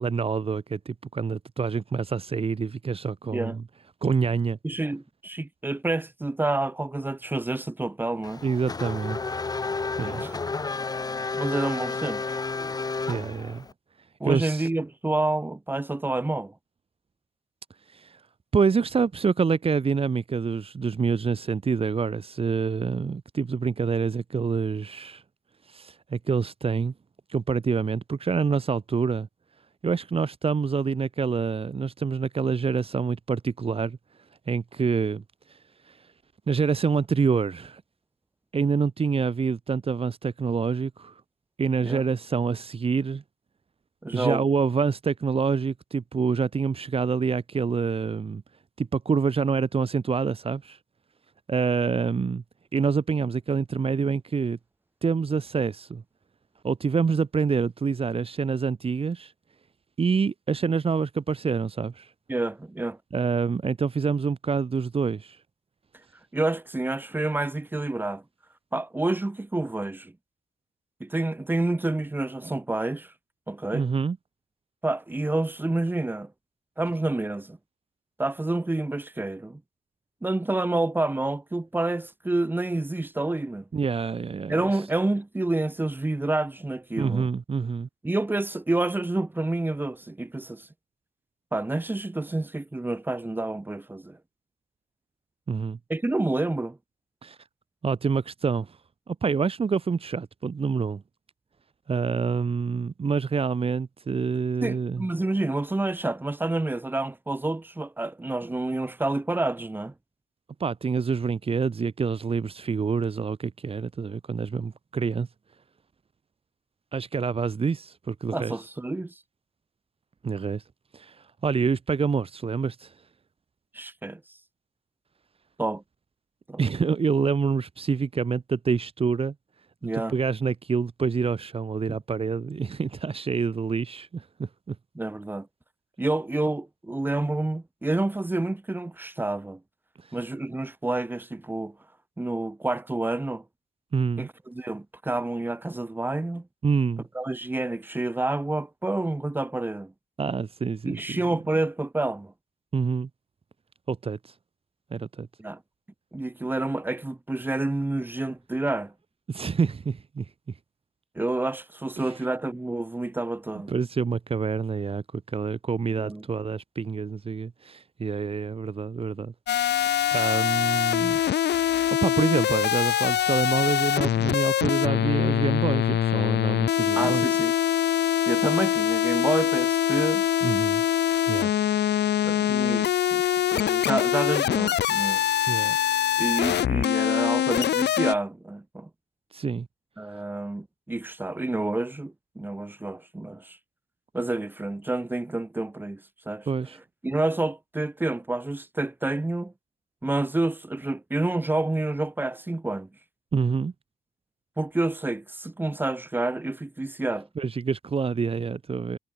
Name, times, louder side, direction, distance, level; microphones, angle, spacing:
voice 1, 0.0-3.6 4.0-4.6 8.4-9.2 10.0-10.3 13.1-13.6 14.2-14.7 17.9-18.2 18.5-25.2 25.7-26.9 27.3-29.3 29.8-34.0 34.5-35.2 35.5-35.6 35.9-36.0 36.5-37.8 38.5-41.1 41.6-43.2 44.1-48.4 48.8-50.8 51.5-52.4 52.7-54.6 55.0-56.0 56.6-59.3 60.0-62.1 63.1-65.4 73.7-74.2 83.7-84.7 87.0-87.9 95.5-95.8 97.2-97.4 97.8-98.8 99.1-101.0 101.9-105.0 110.6-115.3 116.9-118.5 120.2-120.6 120.9-122.9 126.6-129.3 129.8-134.8 140.0-140.2 143.9-144.3 146.6-147.1 150.2-151.2 152.7-153.1 153.9-154.3 154.9-155.3 159.3-160.3 162.0-162.1 163.7-169.3 169.7-171.2 172.0-177.3 180.4-180.8 181.3-181.5 185.5-185.8 189.3-189.7 196.5-196.8 203.3-203.7 207.4-209.0, right 5 dB, 35° right, 4.1 m, -27 dB
voice 2, 4.6-8.4 10.0-10.4 11.3-12.4 14.2-16.5 41.8-42.0 44.0-44.4 62.3-63.0 66.3-68.2 68.7-70.1 71.0-73.1 73.5-73.9 74.8-76.3 76.8-77.6 78.2-79.6 80.2-83.6 84.5-87.3 88.0-90.7 91.5-94.2 95.9-96.8 104.6-109.9 118.3-119.1 123.7-124.2 125.6-125.8 126.5-126.6 129.8-130.1 134.9-135.5 136.0-139.6 140.1-141.7 142.2-143.4 144.2-146.5 147.1-149.9 150.8-152.3 155.4-155.6 156.1-158.9 161.1-163.7 166.0-166.2 177.0-177.5 178.3-180.2 182.2-183.2 183.5-185.3 186.2-188.9 190.0-193.6 194.1-196.5 197.0-199.5 200.0-202.9 204.6-207.3, right 2 dB, 10° right, 4.8 m, -28 dB
Race car auto racing / Accelerating revving vroom, 8.2-13.7, left 4 dB, 20° left, 2.0 m, -31 dB
sound 1, 169.5-188.1, left 11 dB, 85° left, 2.3 m, -23 dB
wide cardioid pair, 165°, 17 cm